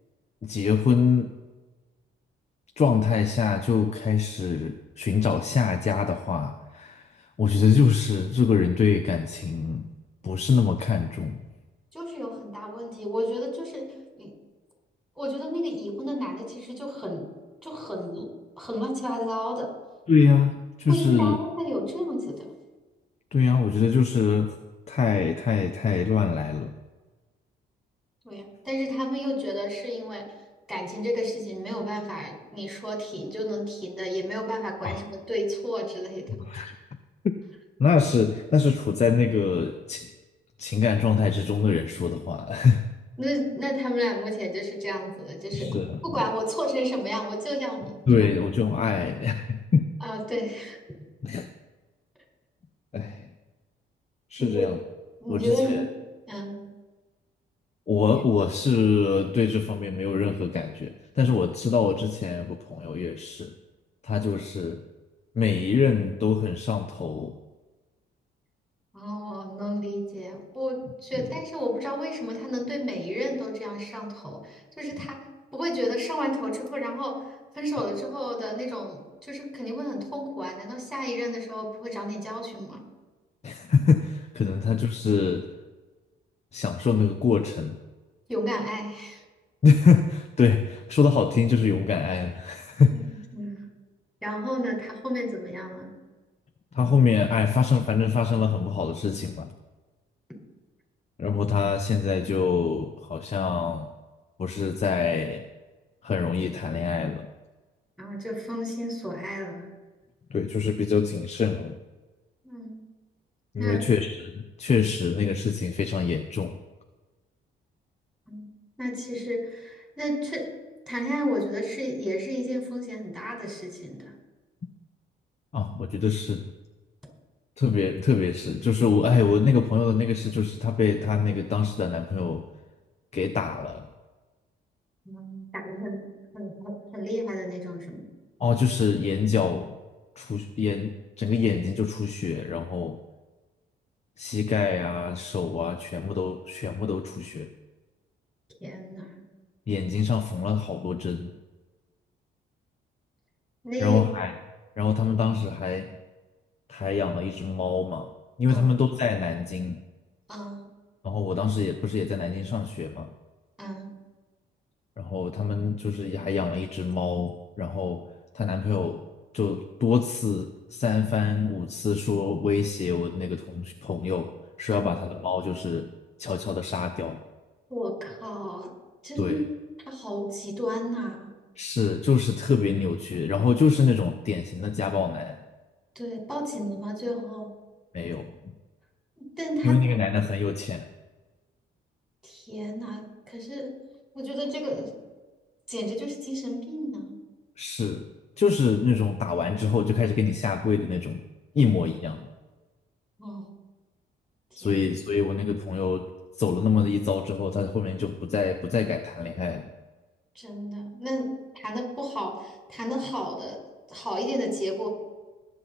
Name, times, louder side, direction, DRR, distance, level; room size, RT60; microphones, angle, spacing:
voice 1, 0.4-1.3 2.8-9.9 10.2-11.4 20.1-21.4 23.3-24.6 24.9-26.7 34.8-35.0 36.4-36.7 37.8-40.1 40.6-42.8 45.5-46.0 48.1-49.9 51.2-51.5 52.9-53.2 54.3-54.8 55.3-55.8 57.9-63.5 64.0-64.8 65.4-67.3 71.2-71.3 83.4-85.5 86.5-87.7 89.6-93.0 96.7-99.5 101.2-103.9 104.4-105.4 106.0-107.3 110.3-111.8 113.5-116.6 125.5-126.5 127.6-132.5 133.1-133.9 138.4-139.8 140.2-140.9 141.2-143.0 144.2-147.5 149.7-151.3 153.8-154.3 154.8-155.9 156.7-158.1 158.4-159.8 161.0-163.1 165.0-168.1 168.3-169.0 169.3-174.3 174.6-175.9 176.2-177.2 179.2-179.4 181.6-185.4 187.9-188.3 189.6-190.9 197.6-198.1 198.4-201.2 201.5-202.3 204.6-206.1 206.4-209.7, left 6 dB, 35° left, 6 dB, 0.8 m, -24 dB
voice 2, 11.9-14.3 15.2-17.3 17.6-18.3 18.6-19.7 20.9-22.5 28.2-30.3 30.7-36.4 43.2-45.7 46.0-48.3 50.0-50.8 54.4-54.6 55.2-55.9 56.3-56.7 68.9-75.2 75.5-82.8 88.3-89.2 92.9-93.0 93.3-93.7 94.2-95.9 108.0-109.7 112.4-112.8 113.6-113.8 118.3-118.5 118.8-120.5 120.9-124.1 135.1-136.1 136.3-138.0 148.6-149.2 153.6-154.0 158.5-158.6 160.3-160.7 163.6-163.9 174.7-174.9 177.7-178.7 179.0-179.4 179.9-181.3 185.9-187.5 189.2-189.8 192.2-193.7 194.1-194.9 195.7-197.1 203.2-203.5 204.5-204.8 210.3-213.6 213.9-214.9, equal, ahead, 0 dB, 4.5 m, -32 dB
21.0 x 7.9 x 4.1 m, 1.2 s
cardioid pair, 90°, 20 cm